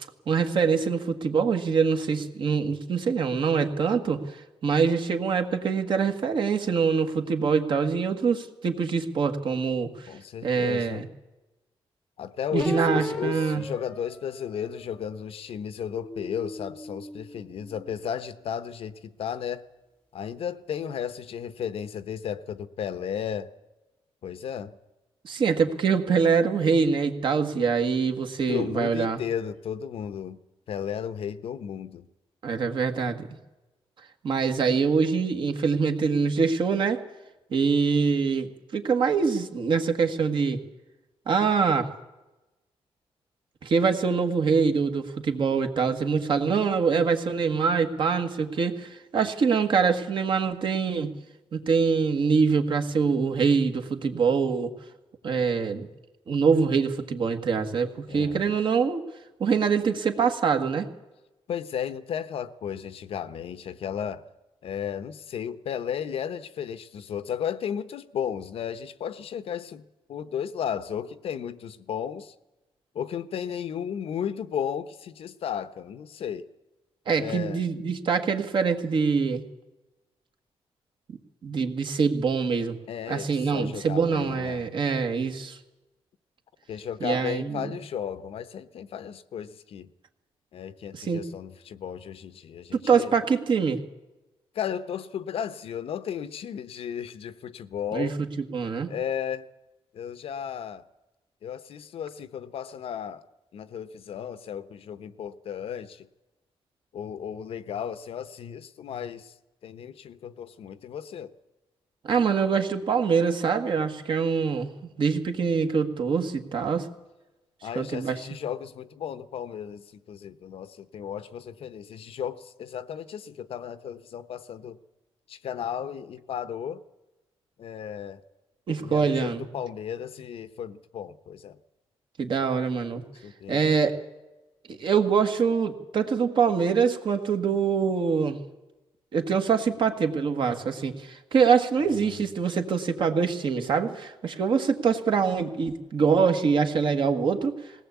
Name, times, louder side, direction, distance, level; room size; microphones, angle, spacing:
voice 1, 0.3-4.2 4.6-10.1 10.4-11.1 12.5-13.6 25.2-29.2 32.4-33.3 34.2-37.0 37.5-38.5 38.7-40.6 41.3-41.9 43.6-51.1 51.5-54.7 55.2-55.9 56.3-59.1 59.4-60.9 77.1-79.4 81.4-82.8 83.1-85.6 87.0-87.8 90.9-91.3 92.7-93.8 97.9-98.9 112.0-114.7 115.0-116.9 117.7-118.2 128.7-129.5 132.2-133.0 133.5-133.9 134.7-138.4 139.1-147.6, right 5 dB, 50° right, 1.7 m, -24 dB
voice 2, 10.1-11.0 12.2-19.6 20.1-23.5 24.2-24.8 28.5-30.4 30.7-32.1 58.1-58.4 61.5-64.2 64.6-69.8 70.1-72.3 72.9-76.5 77.2-77.6 82.9-84.7 86.7-89.9 90.5-93.1 94.5-98.1 98.9-99.4 99.9-100.8 101.4-103.2 103.5-106.1 106.9-109.3 109.6-111.3 117.6-124.8 125.3-126.8 127.6-128.2 128.8-131.6 133.2-133.7 142.0-142.3, left 8 dB, 70° left, 0.9 m, -34 dB
sound 1, 12.6-15.3 15.9-18.4, left 2 dB, 10° left, 0.9 m, -38 dB
20.5 x 17.5 x 8.4 m
wide cardioid pair, 155°, 10 cm